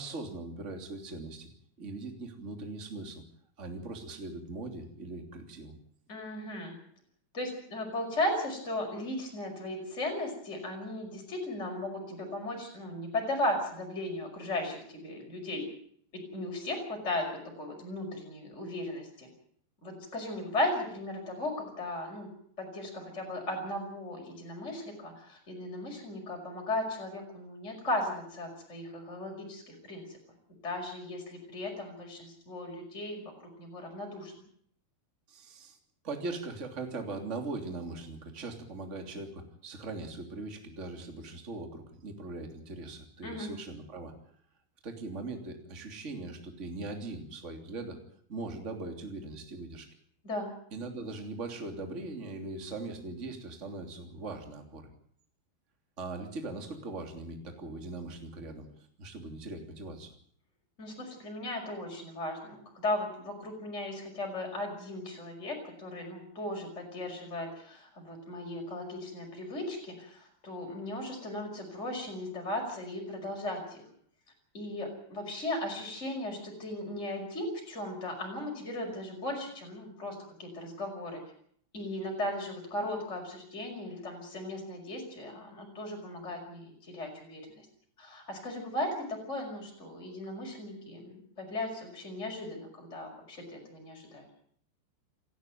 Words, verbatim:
осознанно выбирают свои ценности и видят в них внутренний смысл, а не просто следуют моде или коллективу. Мгм. То есть э, получается, что личные твои ценности, они действительно могут тебе помочь, ну, не поддаваться давлению окружающих тебе людей. Ведь не у всех хватает вот такой вот внутренней уверенности. Вот скажи мне, бывают ли примеры того, когда, ну, поддержка хотя бы одного единомышленника, единомышленника помогает человеку, ну, не отказываться от своих экологических принципов, даже если при этом большинство людей вокруг него равнодушны? Поддержка хотя, хотя бы одного единомышленника часто помогает человеку сохранять свои привычки, даже если большинство вокруг не проявляет интереса. Ты Мгм. совершенно права. В такие моменты ощущение, что ты не один в своих взглядах, может добавить уверенности и выдержки. Да. Иногда даже небольшое одобрение или совместные действия становятся важной опорой. А для тебя насколько важно иметь такого единомышленника рядом, ну, чтобы не терять мотивацию? Ну, слушай, для меня это очень важно. Когда вот вокруг меня есть хотя бы один человек, который, ну, тоже поддерживает вот мои экологичные привычки, то мне уже становится проще не сдаваться и продолжать их. И вообще ощущение, что ты не один в чем-то, оно мотивирует даже больше, чем, ну, просто какие-то разговоры. И иногда даже вот короткое обсуждение или там совместное действие, оно тоже помогает не терять уверенность. А скажи, бывает ли такое, ну, что единомышленники м, появляются вообще неожиданно, когда вообще ты этого не ожидаешь?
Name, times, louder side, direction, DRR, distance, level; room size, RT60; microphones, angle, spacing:
voice 1, 0.0-1.5 1.8-3.2 3.6-5.7 35.3-35.8 36.0-44.1 44.8-48.0 48.3-49.9 50.7-54.9 56.0-60.1, right 3 dB, 20° right, 4 dB, 2.7 m, -40 dB
voice 2, 6.1-6.7 7.3-15.7 16.1-17.2 17.6-19.3 19.8-22.3 22.6-30.2 30.6-34.3 43.2-43.5 50.2-50.5 60.8-73.8 74.5-81.2 81.7-87.7 88.0-94.3, left 1 dB, 15° left, 0 dB, 5.5 m, -36 dB
28.5 x 11.5 x 9.3 m, 0.63 s
omnidirectional pair, 5.1 m